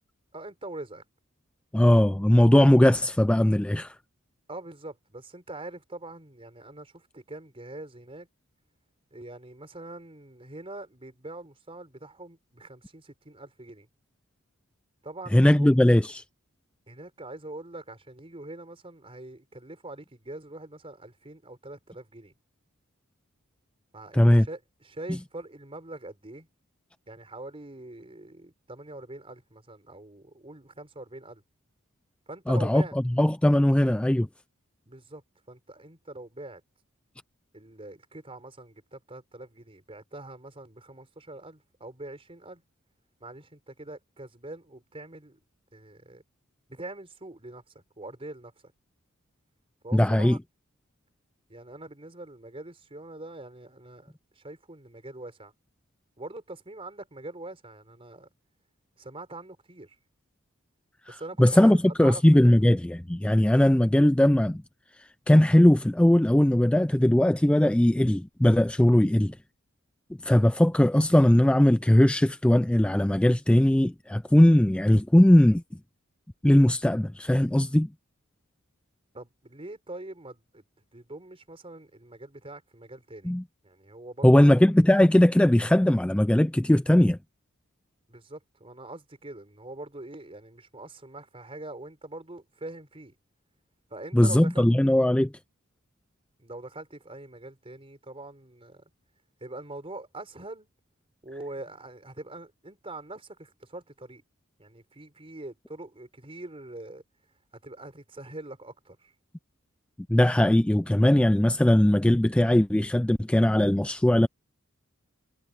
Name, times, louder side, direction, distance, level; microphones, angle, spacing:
voice 1, 0.3-1.0 4.5-8.3 9.1-13.9 15.0-15.7 16.9-22.3 23.9-26.5 27.1-31.4 32.3-32.9 34.9-35.2 35.5-36.6 37.5-42.6 43.2-45.4 45.7-46.2 46.7-47.6 48.0-48.5 49.8-50.4 51.5-55.5 56.2-58.3 59.0-60.0 61.1-62.5 79.1-80.6 80.9-83.3 83.6-84.5 88.1-93.1 93.9-94.6 96.4-98.8 99.4-100.7 101.2-104.2 104.6-107.0 107.6-109.1, right 2 dB, 25° right, 4.4 m, -43 dB
voice 2, 1.7-4.0 15.3-16.2 24.1-24.5 25.1-25.2 32.5-34.3 49.9-50.4 61.1-64.6 65.0-69.4 70.2-75.6 76.4-77.9 83.2-83.4 84.2-87.2 94.1-95.3 110.1-114.3, left 1 dB, 5° left, 0.3 m, -20 dB
head